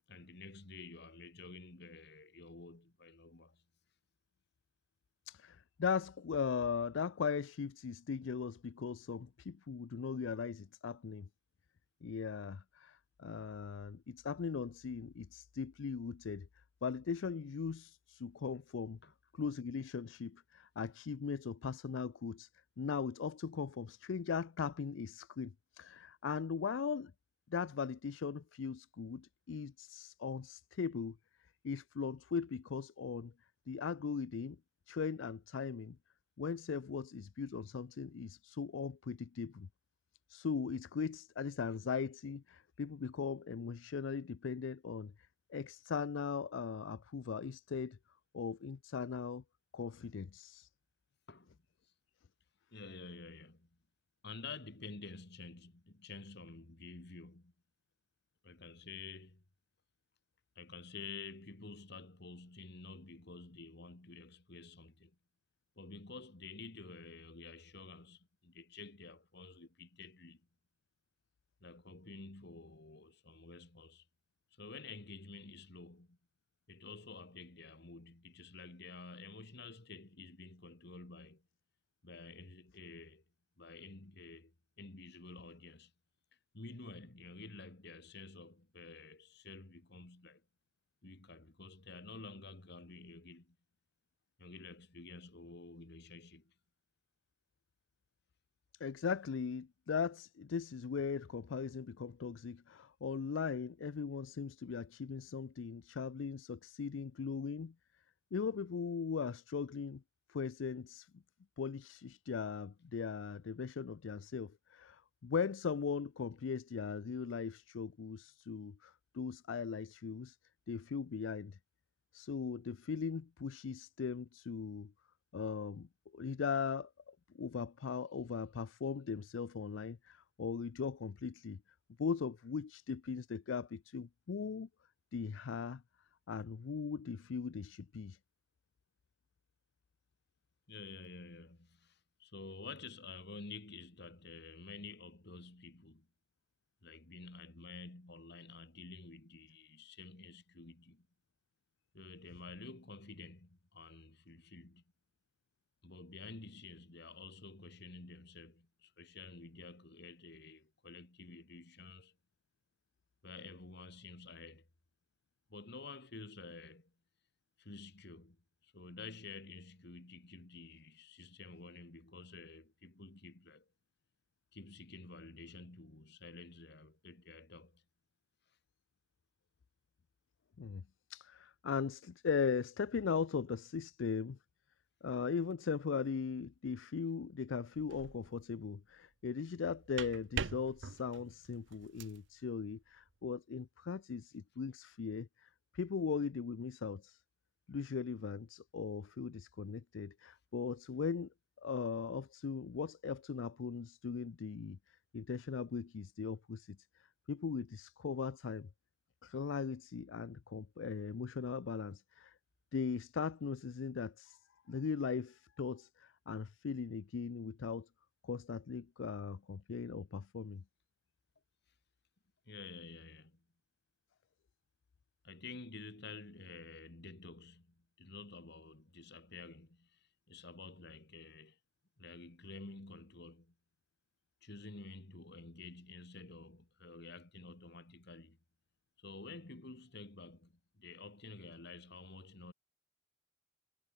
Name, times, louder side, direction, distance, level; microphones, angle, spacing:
voice 1, 0.1-3.6 19.0-19.1 51.3-51.5 52.7-53.7 54.2-57.5 58.4-59.4 60.6-65.2 65.8-70.4 71.6-74.0 74.6-76.2 76.7-81.4 82.0-83.2 83.6-85.9 86.5-90.4 91.0-93.6 94.4-96.5 140.7-146.1 146.8-151.1 151.9-154.8 155.8-162.1 163.2-164.7 165.5-166.9 167.6-168.4 168.6-173.7 174.5-177.8 222.5-223.4 225.2-230.0 230.3-231.6 232.0-233.5 234.4-238.4 239.0-242.5, left 4 dB, 60° left, 1.8 m, -51 dB
voice 2, 5.3-11.3 12.0-16.5 16.8-19.0 19.3-22.5 22.8-27.1 27.5-31.2 31.6-33.3 33.7-34.6 34.9-36.0 36.4-39.7 40.3-45.1 45.5-48.0 48.3-49.4 49.7-50.7 98.8-107.7 108.3-110.0 110.3-111.2 111.6-120.4 120.7-121.6 122.1-124.9 125.3-125.9 126.1-131.6 132.0-134.7 135.1-135.8 136.3-138.2 180.6-180.8 181.1-184.4 185.0-195.5 195.7-197.2 197.7-201.3 201.6-204.8 205.1-206.8 207.3-208.7 209.2-212.3 212.7-214.4 214.7-217.9 218.2-220.6, left 6 dB, 75° left, 0.4 m, -39 dB
sound 1, 187.7-188.3 189.6-192.2, right 5 dB, 70° right, 0.9 m, -43 dB
head